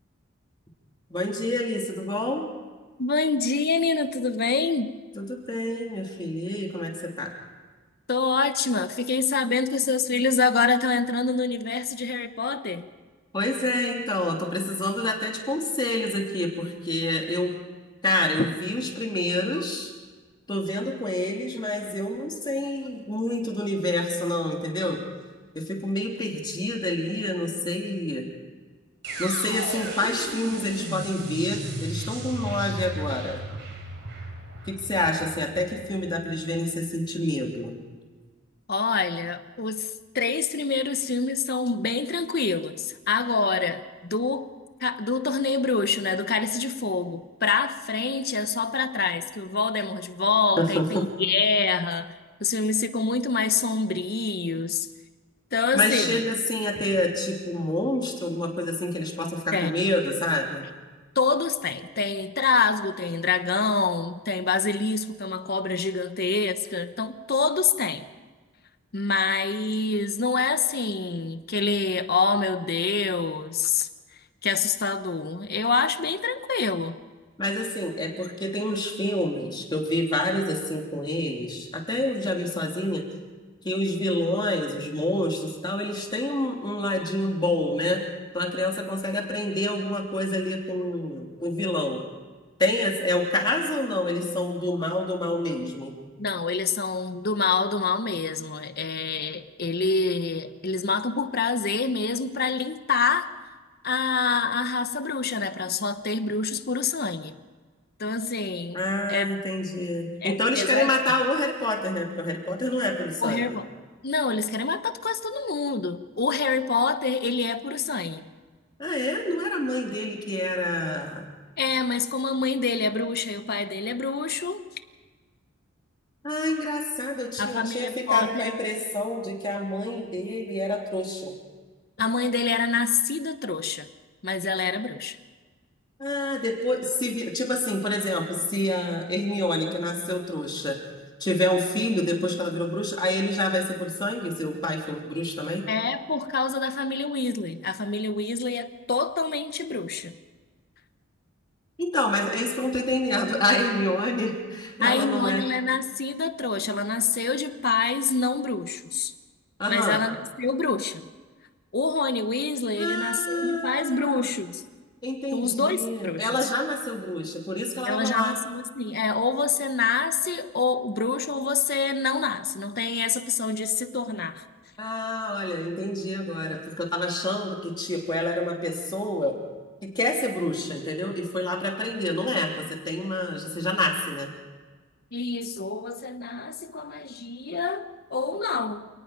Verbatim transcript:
Bom dia, Alice, tudo bom? Bom dia, Nina, tudo bem? Tudo bem, minha filha. E aí, como é que você tá? Tô ótima. Fiquei sabendo que os seus filhos agora estão entrando no universo de Harry Potter. Pois é, então, eu tô precisando até de conselhos aqui, porque eu, cara, eu vi os primeiros, tô vendo com eles, mas eu não sei muito do universo, não, entendeu? Eu fico meio perdida ali, eu não sei, não sei, assim, quais filmes eles podem ver. Eles estão com nove agora. O que que você acha, assim, até que filme dá pra eles verem sem sentir medo? Olha, os três primeiros filmes são bem tranquilos. Agora, do, ca- do Torneio Bruxo, né, do Cálice de Fogo, pra frente é só pra trás, que o Voldemort volta e tem guerra, os filmes ficam muito mais sombrios. Então, Mas chega assim, assim a ter tipo um monstro, alguma coisa assim que eles possam ficar com tem. medo, sabe? Todos têm. Tem trasgo, tem dragão, tem basilisco, que é uma cobra gigantesca. Então, todos têm. Mas não é assim, aquele, oh meu Deus, que assustador. Eu acho bem tranquilo. Mas assim, é porque tem uns filmes que eu vi vários assim com eles, até eu já vi sozinha, que os vilões, os monstros e tal, eles têm um, um ladinho bom, né? Então a criança consegue aprender alguma coisa ali com, com o vilão. Tem, esse- é o caso ou não? Eles são do mal, do mal mesmo? Não, eles são do mal, do mal mesmo. É, ele, eles matam por prazer mesmo para limpar a, a raça bruxa, né? Para só ter bruxos puro sangue. Então, assim, Ah, é, entendi. Então é eles querem pesado. matar o Harry Potter, né? Porque o Harry Potter não é pelo O Harry Po- sangue. Não, eles querem matar quase todo mundo. O Harry Potter, ele é puro sangue. Ah, é? Não era a mãe dele que era. É, mas como a mãe dele é bruxa e o pai dele é bruxo, Ah, engraçado, eu a tinha, tinha família ficado com a Potter, impressão de que a mãe dele era trouxa. a mãe dele era nascida trouxa, mas ela era bruxa. Ah, depois, se, vi- tipo assim, por exemplo, se a Hermione, que nasceu trouxa, tiver um filho depois que ela virou bruxa, aí ele já vai ser por sangue, se o pai for bruxo também? É por causa da família Weasley. A família Weasley é totalmente bruxa. Então, mas é isso que eu não tô entendendo. A Hermione, A ela não Hermione ela é é. nascida trouxa, ela nasceu de pais não bruxos, mas ela Aham. nasceu bruxa. O Rony Weasley, ele nasceu de pais Ah, bruxos. Então os dois são entendi. Ela já bruxos. nasceu bruxa, por isso que ela Ela tava já nasceu lá. assim. É, ou você nasce ou bruxo ou você não nasce. Não tem essa opção de se tornar. Ah, olha, entendi agora. Porque eu tava achando que, tipo, ela era uma pessoa que quer ser bruxa, entendeu? E foi lá pra aprender. Não é, você tem uma. Você já nasce, né? Isso, ou você nasce com a magia ou não.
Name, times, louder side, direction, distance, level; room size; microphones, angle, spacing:
voice 1, 1.1-2.5 5.2-7.4 13.3-17.6 18.0-19.9 20.5-25.0 25.5-28.3 29.2-33.4 34.7-37.8 50.6-51.1 55.7-60.7 77.4-83.0 83.6-88.1 88.3-92.0 92.6-96.0 108.7-113.6 118.8-121.3 126.2-131.3 136.0-140.8 141.2-145.6 151.8-155.4 159.6-160.0 162.8-164.3 165.0-168.4 174.8-179.4 179.8-184.3, left 1 dB, 25° left, 3.1 m, -27 dB
voice 2, 3.0-4.9 8.1-12.9 38.7-44.5 44.8-52.1 52.4-54.9 55.5-56.2 59.5-59.8 61.1-68.1 68.9-73.9 74.4-77.0 96.2-103.3 103.8-107.4 108.0-108.8 109.1-109.3 110.2-110.9 113.2-113.7 114.0-118.3 121.6-124.6 127.4-128.6 132.0-133.9 134.2-135.2 145.7-150.2 154.8-159.1 159.7-161.0 161.7-164.6 165.3-166.3 167.9-174.4 185.1-188.9, left 4 dB, 55° left, 1.1 m, -26 dB
sound 1, 29.0-37.0, right 2 dB, 60° right, 4.6 m, -35 dB
28.0 x 19.0 x 5.2 m
head